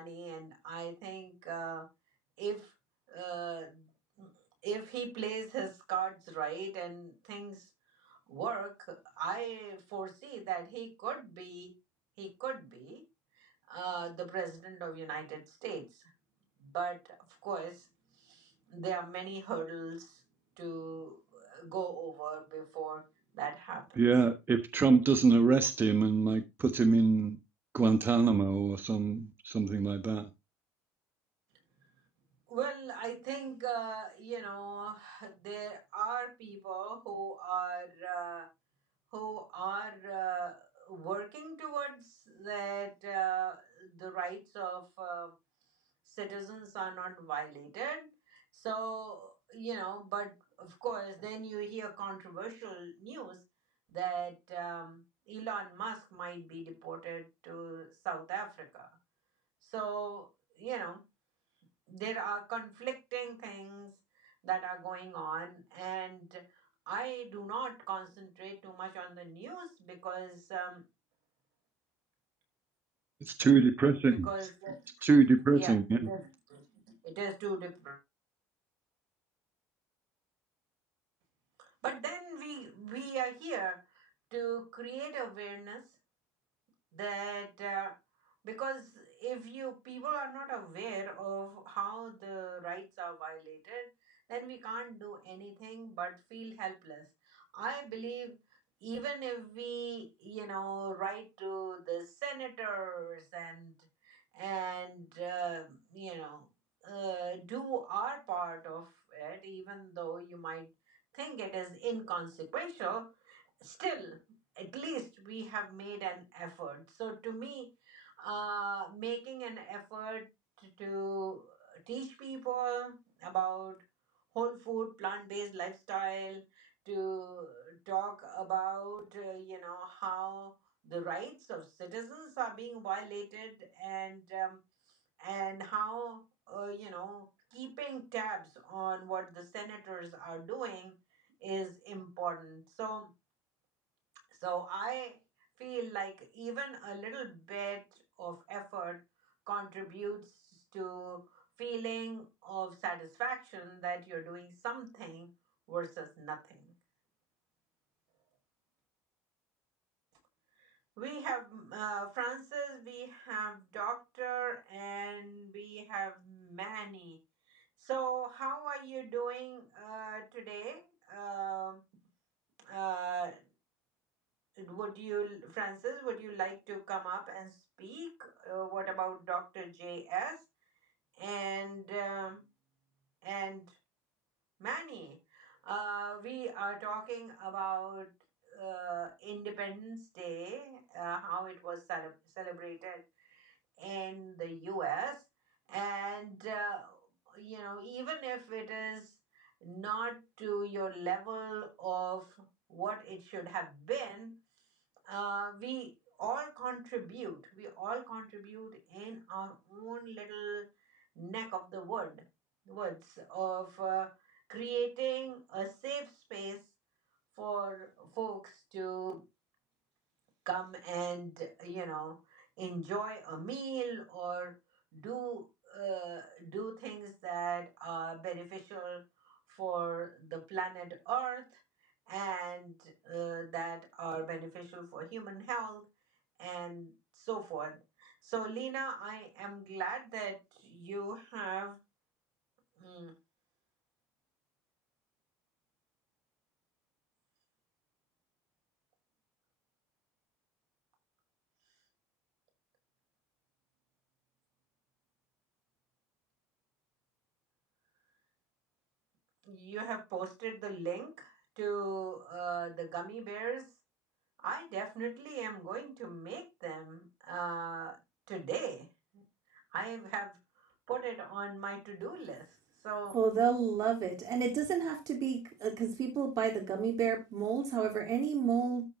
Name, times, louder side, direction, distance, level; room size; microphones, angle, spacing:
voice 1, 0.0-1.9 2.4-2.7 3.1-3.9 4.2-4.3 4.6-7.7 8.0-11.7 12.2-13.0 13.4-16.0 16.6-17.0 17.4-17.9 18.2-20.2 20.6-23.0 23.3-24.0 32.5-38.5 39.1-45.3 46.2-53.4 53.9-55.0 55.3-58.9 59.6-60.3 60.6-61.0 61.9-63.9 64.2-66.5 66.9-70.8 73.9-74.8 75.5-76.2 76.5-76.6 77.0-78.0 81.6-84.0 84.3-85.8 86.9-87.9 88.4-98.3 98.8-103.7 104.0-106.5 106.8-110.7 111.1-114.2 114.6-120.3 120.6-123.8 124.3-130.5 130.8-134.6 135.2-137.2 137.5-140.9 141.4-143.1 144.4-145.2 145.6-147.8 148.2-149.0 149.5-150.3 150.7-155.3 155.7-156.6 161.0-167.2 167.5-171.8 172.6-173.4 174.6-180.4 181.2-182.4 183.2-183.6 184.6-188.1 188.5-193.0 193.3-195.2 195.7-197.0 197.3-199.1 199.4-202.4 202.7-204.3 205.0-205.9 206.2-210.6 211.2-212.2 212.7-216.6 217.4-219.2 220.5-224.6 224.9-229.0 229.3-231.5 232.1-235.8 236.4-241.8 242.8-243.1 259.5-263.6 264.4-268.0 268.3-268.9 269.1-269.2 269.7-270.4 270.9-272.5 272.8-273.2, right 6 dB, 80° right, 6.0 m, -39 dB
voice 2, 24.0-27.4 27.7-30.3 73.2-74.3 75.0-76.0, right 4 dB, 30° right, 1.3 m, -26 dB
voice 3, 273.1-278.8, right 7 dB, 60° right, 2.8 m, -31 dB
13.5 x 5.4 x 4.2 m
supercardioid pair, 85°, 7 cm